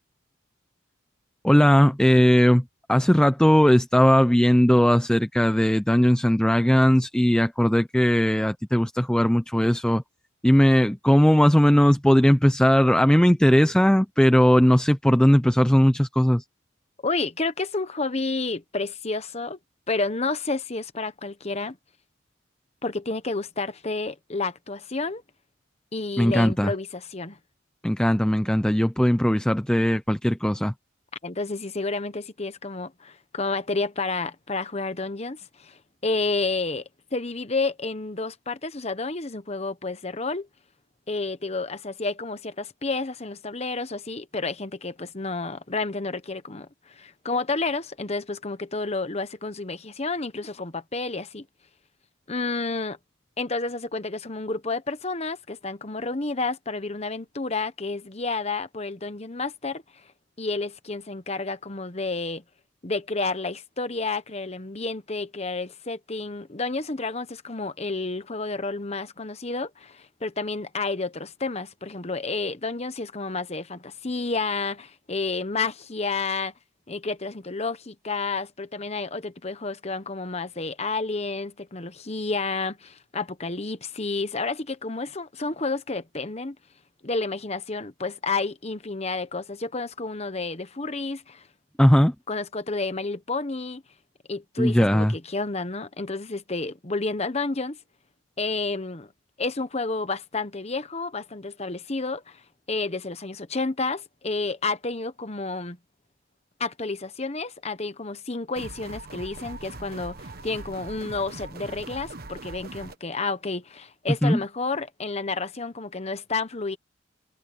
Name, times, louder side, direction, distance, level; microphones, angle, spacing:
voice 1, 1.4-2.6 2.9-10.0 10.4-16.4 26.2-26.7 27.8-30.7 91.8-92.1 94.6-95.1 114.2-114.4, equal, 5° left, 0.5 m, -18 dB
voice 2, 17.0-19.6 19.9-21.8 22.8-25.2 25.9-27.4 31.2-40.5 41.1-51.4 52.3-53.0 53.4-60.1 60.4-62.4 62.8-76.5 76.9-86.6 87.0-91.5 92.3-93.8 94.3-97.8 98.4-99.1 99.4-102.4 102.7-105.8 106.6-116.8, left 3 dB, 30° left, 1.1 m, -30 dB
sound 1, 108.6-113.0, right 2 dB, 50° right, 1.3 m, -41 dB
head